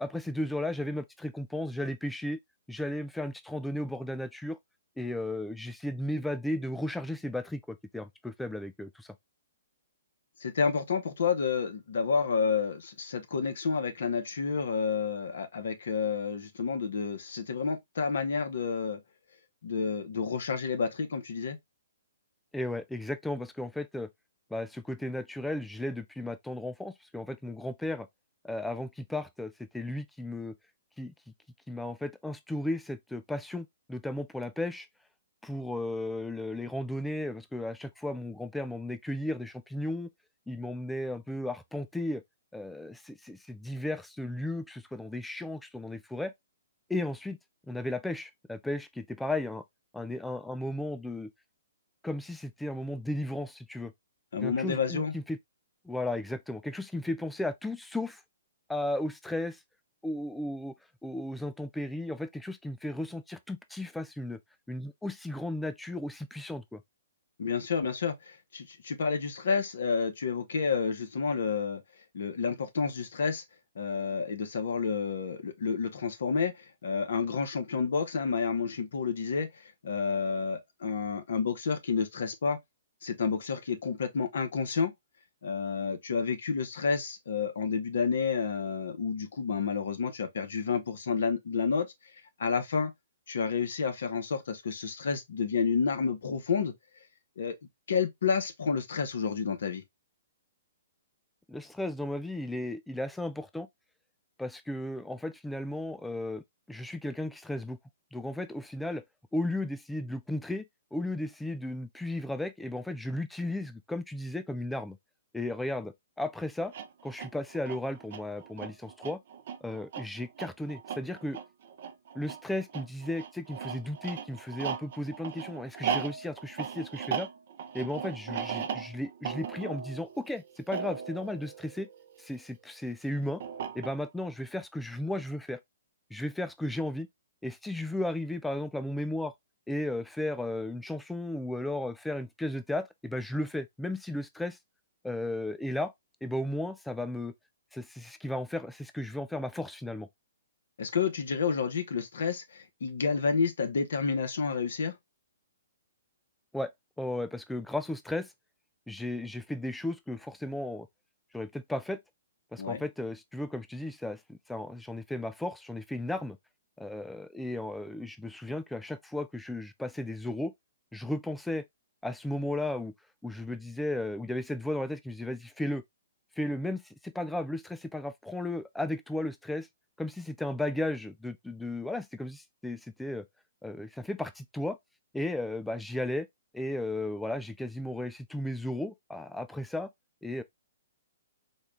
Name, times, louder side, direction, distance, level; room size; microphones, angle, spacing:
voice 1, 0.0-2.4 2.7-4.6 5.0-9.1 22.5-24.1 24.5-28.1 28.4-30.6 31.0-31.1 31.7-34.9 35.4-40.1 40.5-42.2 42.5-46.3 46.9-47.4 47.7-49.6 49.9-51.3 52.0-53.9 54.4-55.4 55.8-58.2 58.7-59.6 60.0-60.7 61.0-64.4 64.7-66.8 101.5-103.7 104.4-106.4 106.7-107.8 108.1-109.0 109.3-110.6 110.9-115.0 115.3-116.7 117.0-119.2 119.6-121.4 122.1-127.3 127.7-131.9 132.2-133.4 133.7-135.6 136.1-137.1 137.4-139.3 139.7-144.6 145.0-145.9 146.2-147.3 147.7-150.1 156.5-156.7 157.0-158.3 158.9-160.9 161.3-162.0 162.5-166.4 166.8-170.5 170.9-171.6 172.0-172.9 173.2-175.8 176.4-179.7 180.0-183.2 183.6-184.8 185.1-186.3 186.5-189.9 190.2-190.4, left 1 dB, 5° left, 0.3 m, -35 dB
voice 2, 10.4-19.0 19.6-21.6 54.3-55.1 67.4-71.8 72.1-73.4 73.8-82.6 83.0-84.9 85.4-91.9 92.4-92.9 93.3-96.7 97.4-97.6 97.9-99.8 150.8-154.9 162.6-162.8, left 5 dB, 70° left, 1.0 m, -30 dB
sound 1, 116.6-132.4 133.4-134.3, right 7 dB, 55° right, 0.7 m, -38 dB
4.3 x 2.4 x 3.2 m
hypercardioid pair, 130°, 0 cm